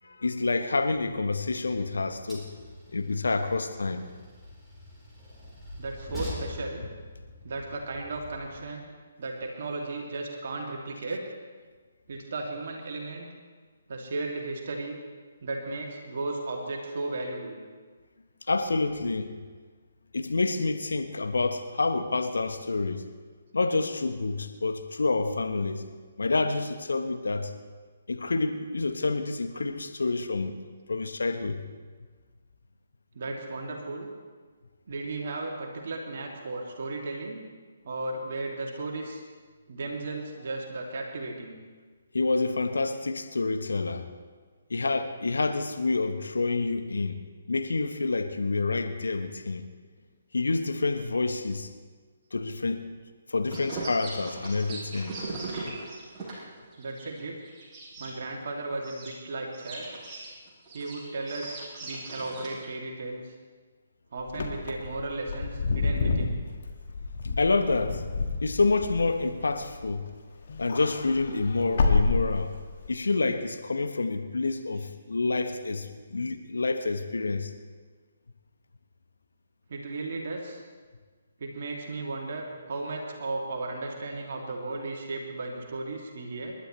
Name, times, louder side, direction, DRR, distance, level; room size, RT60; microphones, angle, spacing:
voice 1, 0.0-2.5 2.9-4.1 18.5-19.4 20.1-23.1 23.5-25.8 26.2-27.5 28.1-30.6 30.9-31.6 42.1-44.1 44.7-47.2 47.5-49.7 50.3-51.7 52.3-52.9 53.3-55.1 65.7-65.8 67.4-68.0 68.4-70.1 70.6-72.6 72.9-77.5, left 3 dB, 70° left, 7 dB, 1.1 m, -28 dB
Train, 0.9-8.6, left 1 dB, ahead, 4.0 m, -44 dB
voice 2, 5.8-6.9 7.4-8.8 9.2-11.3 12.1-13.3 13.9-15.0 15.4-17.6 33.1-34.1 34.9-37.4 37.8-39.2 39.7-41.6 56.8-57.4 58.0-59.9 60.7-63.3 64.1-66.4 74.8-74.9 79.7-80.6 81.4-86.6, right 2 dB, 50° right, 0 dB, 2.5 m, -35 dB
sound 1, 53.5-58.1 58.8-59.1 59.5-62.7, right 3 dB, 20° right, 5.8 m, -39 dB
Wind / Car, 64.3-70.1 70.4-72.9, left 4 dB, 50° left, 1.8 m, -29 dB
27.5 x 12.0 x 3.3 m, 1.5 s
figure-of-eight pair, 135°, 0 cm